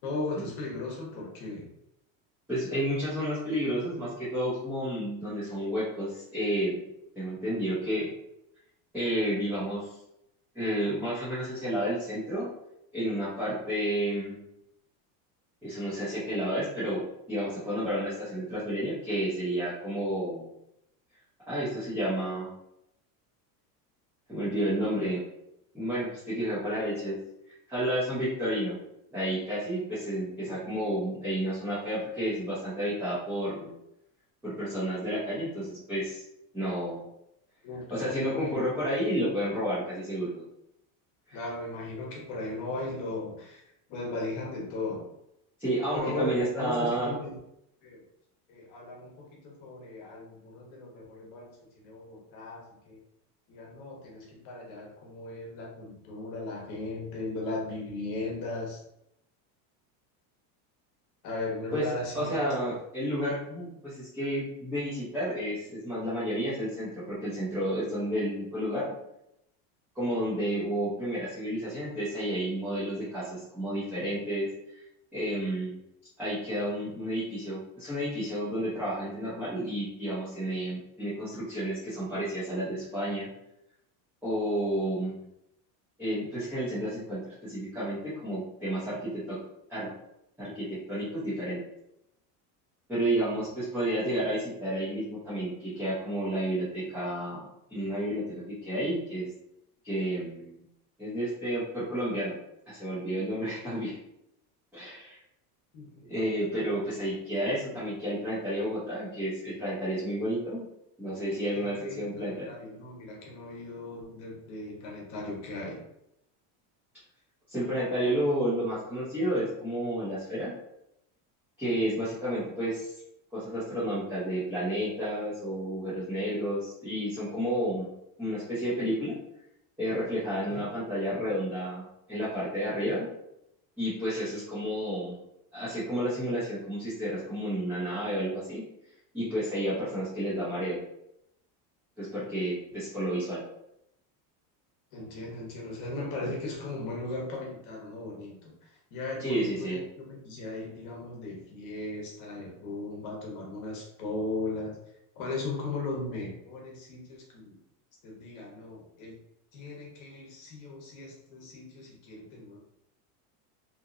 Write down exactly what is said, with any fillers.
Oh, entonces es peligroso porque... Pues hay muchas zonas peligrosas, más que todo como mm, donde son huecos. Eh, tengo entendido que, eh, digamos, eh, más o menos hacia el lado del centro, en una parte, eso no sé hacia qué lado es, pero digamos, se puede nombrar una estación de Transmilenio que sería como, ah, esto se llama, se me olvidó el nombre, bueno, pues te quiero para leches, habla de San Victorino. Ahí casi, pues empieza como, hay una zona fea porque es bastante habitada por, por personas de la calle, entonces pues no, o sea, si no concurre por ahí lo pueden robar casi seguro. Nada, me imagino que por ahí uno va y lo, lo desvalijan de todo. Sí, aunque Pero bueno, también digamos así está, como eh, eh, hablando un poquito sobre algunos de los mejores bares que tiene Bogotá, así que digan, no, tienes que ir para allá a ver cómo es la cultura, la gente, las viviendas, a ver, un lugar pues, o así. sea, el lugar, pues es que de visitar es, es más la mayoría es el centro, porque el centro es donde el único lugar, como donde hubo primera civilización, entonces ahí hay modelos de casas como diferentes, em, ahí queda un, un edificio, es un edificio donde trabaja gente normal y digamos tiene, tiene construcciones que son parecidas a las de España, o eh, pues que en el centro se encuentra específicamente como temas arquitecto- ar- arquitectónicos diferentes. Pero digamos, pues podrías llegar a visitar ahí mismo también, que queda como la biblioteca, una biblioteca que queda ahí, que es, que mm, es de este autor colombiano, ah, se me olvidó el nombre también. Eh, pero pues ahí queda eso, también queda el Planetario de Bogotá, que es, el Planetario es muy bonito, no sé si hay alguna ¿Qué es sección el planetaria. planetario? No, mira que no he oído del, del planetario que hay. Pues el Planetario lo, lo más conocido es como la esfera, que es básicamente pues cosas astronómicas de planetas o agujeros negros y son como una especie de película eh, reflejada en una Sí. pantalla redonda en la parte de arriba y pues eso es como así como la simulación como si estuvieras como en una nave o algo así y pues ahí hay personas que les da mareo pues porque es por lo visual. Entiendo, entiendo. O sea, me parece que es como un buen lugar para visitar, ¿no? Bonito. Y a ver, por Sí, sí, ejemplo, yo, sí. yo me quisiera ir, digamos, de fiesta, de rumba, tomarme unas polas. ¿Cuáles son como los mejores sitios que usted diga, no, él tiene que ir sí o sí a este sitio si quiere tener una...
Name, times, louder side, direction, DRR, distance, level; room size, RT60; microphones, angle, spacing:
voice 1, 0.0-1.7 30.4-30.6 37.6-38.5 41.3-43.6 43.9-45.0 45.9-47.4 47.8-48.0 48.5-53.0 53.5-58.8 61.2-62.3 62.6-62.7 93.3-93.5 105.7-106.0 111.5-115.8 130.5-130.7 144.9-148.5 148.9-149.8 150.1-154.8 155.2-157.5 158.0-159.2 159.5-162.6, left 2 dB, 45° left, -1 dB, 0.9 m, -37 dB
voice 2, 2.5-6.8 7.2-8.1 8.9-9.9 10.5-12.5 12.9-14.4 15.6-17.0 17.3-20.5 21.5-22.5 24.3-25.2 25.7-27.2 27.7-28.8 29.1-33.7 34.4-36.2 36.5-37.0 37.9-40.4 41.3-41.4 45.6-47.1 61.7-61.8 62.1-68.9 69.9-74.5 75.1-75.7 76.2-83.3 84.2-85.1 86.0-89.0 89.7-89.9 90.4-91.6 92.9-99.3 99.8-100.6 101.0-102.4 102.7-104.0 104.7-105.2 106.1-110.6 111.0-112.4 117.5-120.5 121.6-122.9 123.3-127.9 128.2-129.1 129.8-131.8 132.1-133.1 133.8-135.2 135.5-138.6 139.1-140.8 142.0-143.4 149.2-149.8, equal, 5° right, -13 dB, 0.5 m, -31 dB
2.8 x 2.5 x 2.4 m, 0.80 s
cardioid pair, 175°, 46 cm